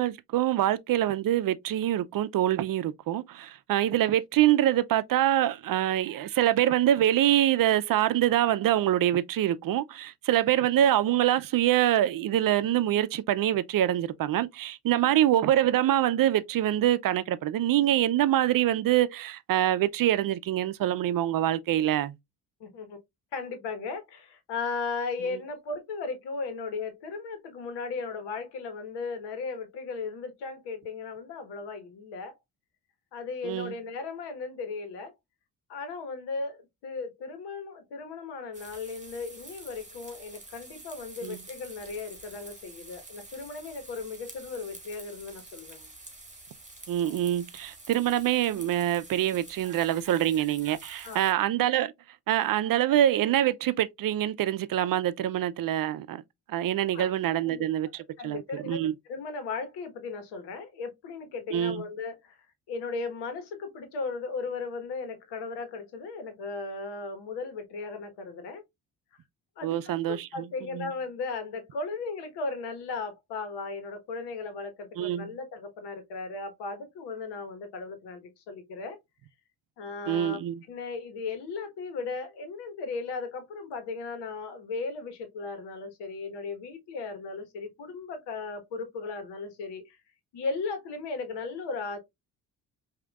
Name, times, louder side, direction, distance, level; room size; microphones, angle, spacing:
voice 1, 0.0-22.1 33.4-33.7 41.2-41.4 46.9-51.9 52.3-56.2 56.5-58.9 61.5-61.8 69.6-70.3 70.7-70.9 75.0-75.3 80.1-80.6, right 12 dB, 55° right, 0.5 m, -25 dB
voice 2, 22.6-23.0 23.3-32.4 33.1-35.1 35.7-45.9 51.0-51.4 56.9-57.1 57.4-62.4 62.7-68.6 69.6-79.0 79.8-80.4 80.7-90.0 90.3-92.0, left 4 dB, 85° left, 1.4 m, -36 dB
sound 1, 38.5-51.3, right 2 dB, 20° right, 1.8 m, -48 dB
5.1 x 2.8 x 2.3 m
supercardioid pair, 65°, 40 cm